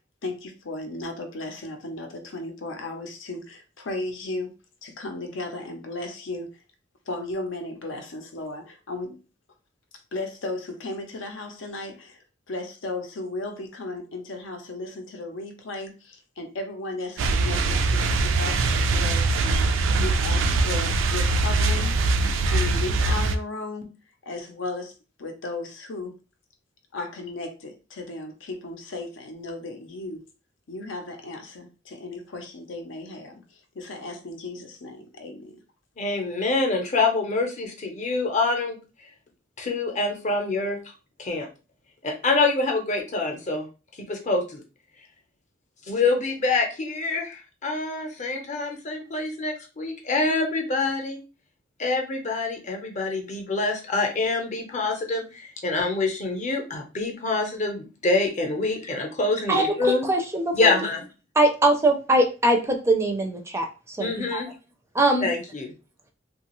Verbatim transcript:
Thank you for another blessing of another twenty-four hours to praise you, to come together and bless you for your many blessings, Lord. I bless those who came into the house tonight. Bless those who will be coming into the house to listen to the replay, and everyone that's connected to us. We ask for your covering in the outer room, as well as with those who are connected to them. Keep them safe and know that you, you have the answer to any question they may have. This I ask in Jesus' name. Amen. Amen. And travel mercies to you, Autumn, to and from your camp. And I know you will have a great time, so keep us posted. We'll be back here, uh, same time, same place next week. Everybody, everybody, everybody be blessed. I am Be Positive, and I'm wishing you a Be Positive day and week. And I'm closing I have a quick room. question before. Yeah, huh? I also, I, I put the name in the chat, so mm-hmm. you have it. Um, Thank you.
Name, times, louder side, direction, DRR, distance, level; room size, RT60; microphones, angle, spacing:
voice 1, 0.2-4.5 4.8-6.5 7.1-9.2 10.1-12.2 12.5-19.7 20.0-22.0 22.5-24.0 24.3-24.9 25.2-26.2 26.9-30.2 30.7-35.6, left 2 dB, 80° left, 5 dB, 0.6 m, -35 dB
sound 1, 17.2-23.4, right 3 dB, 90° right, 0.4 m, -22 dB
voice 2, 36.0-38.8 39.6-40.8 41.2-41.5 42.0-43.7 44.1-44.6 45.9-51.2 51.8-60.1 60.5-61.0 64.0-64.5 65.2-65.7, left 3 dB, 40° left, 3 dB, 0.7 m, -26 dB
voice 3, 59.5-60.9 61.4-64.4 64.9-65.3, right 1 dB, 15° right, 3 dB, 0.4 m, -22 dB
2.8 x 2.3 x 3.0 m, 0.33 s
head